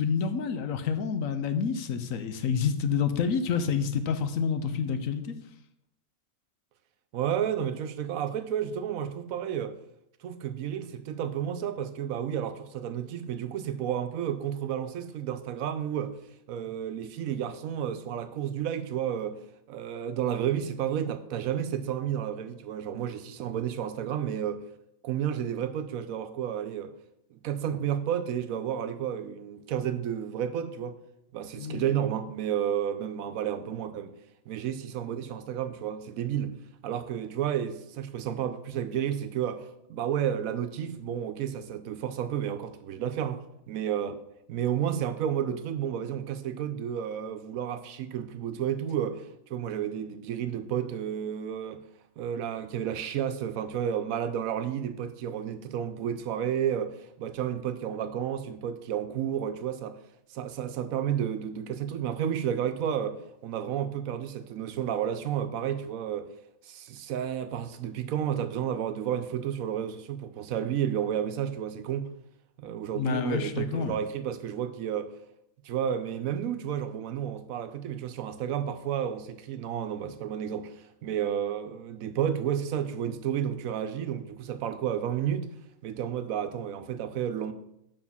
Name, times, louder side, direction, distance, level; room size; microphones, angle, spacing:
voice 1, 0.0-5.3 31.6-31.9 72.9-74.0, left 6 dB, 75° left, 1.1 m, -28 dB
voice 2, 7.1-9.8 10.2-16.2 16.5-19.4 19.7-24.6 25.0-26.9 27.3-30.9 31.3-34.1 34.5-36.6 36.8-44.2 44.5-51.8 52.2-60.0 60.3-66.3 66.6-72.1 72.6-75.1 75.6-85.5 85.8-87.5, right 9 dB, 80° right, 1.1 m, -31 dB
7.2 x 5.2 x 5.6 m
omnidirectional pair, 1.4 m